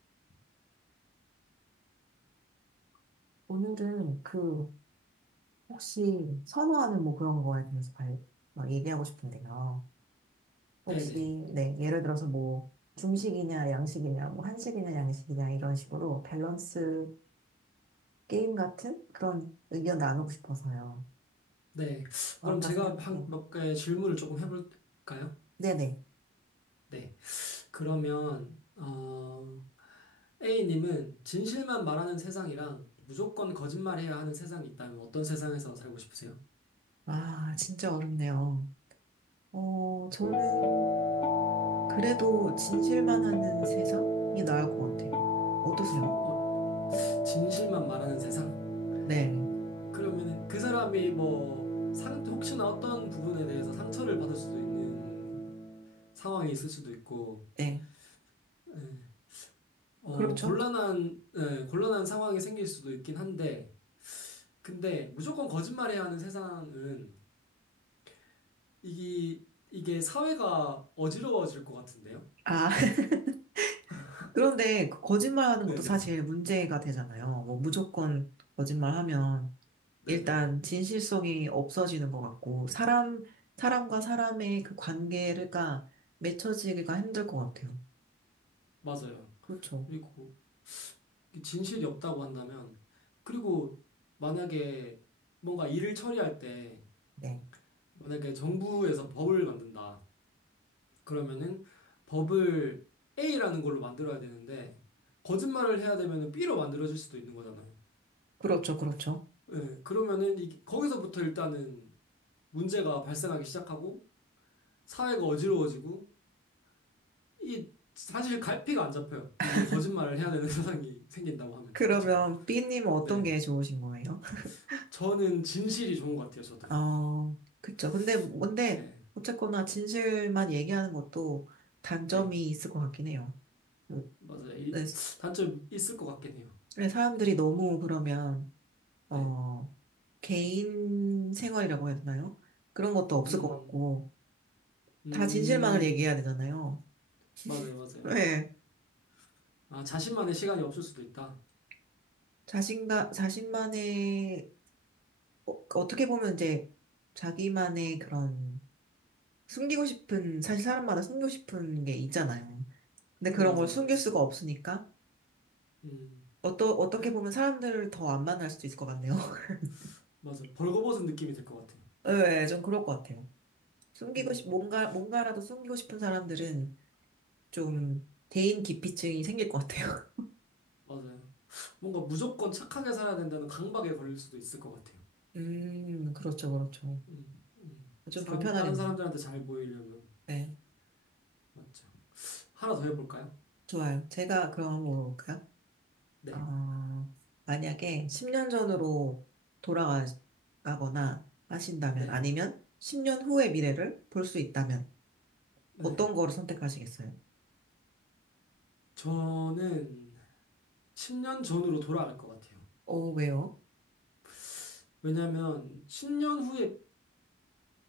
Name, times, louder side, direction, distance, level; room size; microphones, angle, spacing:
voice 1, 3.5-4.7 5.7-8.2 8.6-9.8 10.9-12.6 13.0-17.1 18.3-21.0 22.4-23.3 25.6-26.0 37.1-38.7 39.5-40.8 41.9-44.1 44.3-45.2 45.6-46.1 49.0-49.5 57.6-57.9 60.1-60.5 72.5-73.8 74.3-78.2 78.6-79.5 80.1-83.2 83.6-85.8 86.2-87.8 89.5-89.9 97.2-97.4 108.4-109.2 119.4-119.8 121.7-124.8 126.7-127.4 127.6-128.8 129.2-131.4 131.8-133.3 133.9-134.0 134.7-134.9 136.8-138.5 139.1-139.7 140.2-142.3 142.8-144.0 145.1-146.8 147.4-147.6 148.0-148.5 152.5-154.4 155.5-156.6 157.2-158.6 159.5-162.6 163.2-164.8 166.4-169.9 172.0-173.2 174.0-176.7 177.5-178.0 178.3-180.0 185.3-187.0 188.1-188.9 190.3-190.5 193.7-195.4 196.3-197.1 197.5-199.2 199.6-200.1 200.6-201.2 201.5-202.5 202.8-204.8 205.8-207.2 212.9-213.5, right 3 dB, 45° right, 0.4 m, -31 dB
voice 2, 10.9-11.2 21.7-24.6 25.1-25.3 26.9-30.0 30.4-36.3 46.2-46.4 46.9-48.5 49.9-51.6 51.9-55.4 56.2-57.4 58.7-59.0 59.3-59.5 60.0-63.7 64.0-67.1 68.8-69.4 69.7-72.2 73.9-74.3 75.7-76.0 80.0-80.3 88.8-89.3 89.9-90.3 90.7-90.9 91.3-92.7 93.3-93.7 94.2-94.9 95.4-96.8 98.0-100.0 101.1-101.8 102.1-102.8 103.2-104.8 105.2-107.7 109.5-111.9 112.5-114.0 114.9-116.1 117.4-117.7 118.0-121.8 123.0-123.2 124.5-124.6 124.9-126.7 128.7-128.9 132.1-132.3 134.2-136.5 139.1-139.3 143.3-143.7 145.0-146.0 147.5-148.1 149.7-151.3 163.3-163.9 165.8-166.2 170.2-171.6 174.2-174.4 177.7-177.9 180.9-184.8 187.1-187.3 187.6-187.8 188.3-190.0 192.2-193.3 196.2-196.4 201.9-202.1 205.7-206.0 209.0-210.2 211.0-212.6 214.2-216.7, left 2 dB, 90° left, 0.7 m, -35 dB
sound 1, 40.2-55.9, equal, 25° left, 0.4 m, -33 dB
2.5 x 2.2 x 3.6 m
head